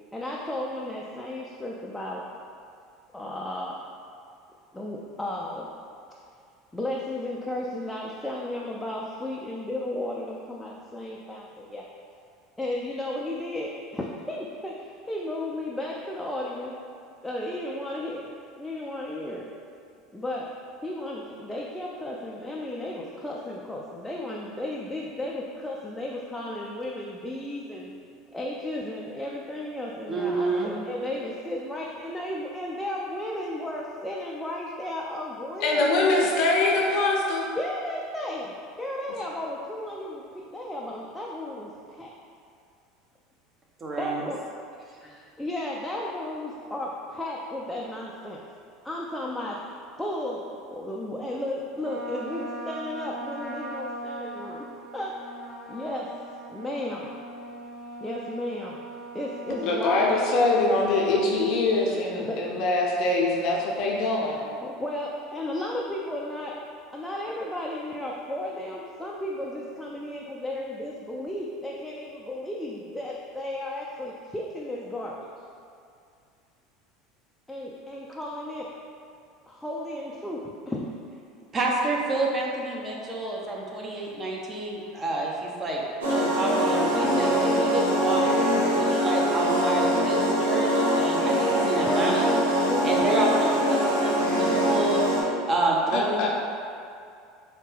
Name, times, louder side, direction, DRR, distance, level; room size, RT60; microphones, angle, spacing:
voice 1, 0.1-2.2 3.1-3.8 4.7-5.7 6.7-11.8 12.6-16.8 17.2-19.5 20.1-20.5 20.8-27.9 28.3-36.3 37.6-42.2 44.0-44.4 45.0-48.4 48.8-49.6 50.0-54.7 54.9-55.1 55.7-56.1 56.5-57.1 58.0-58.8 59.1-60.2 62.2-62.7 64.3-66.6 66.9-75.3 77.5-78.7 79.5-80.9 83.3-83.6 83.9-84.0 84.4-84.5 91.8-92.0 92.7-93.1, left 1 dB, 5° left, -3 dB, 0.4 m, -34 dB
voice 2, 30.1-30.7 43.8-44.3 81.5-92.3 92.8-95.0 95.5-96.3, right 2 dB, 30° right, -2 dB, 0.6 m, -28 dB
voice 3, 35.6-37.5 59.5-64.4 95.9-96.3, left 2 dB, 55° left, -2 dB, 0.5 m, -23 dB
Trumpet, 51.8-61.1, right 1 dB, 60° right, 1.5 m, -40 dB
ethereal-loop, 86.0-95.2, equal, 80° right, 0.6 m, -23 dB
4.2 x 2.1 x 3.2 m, 2.4 s
hypercardioid pair, 75°, 0 cm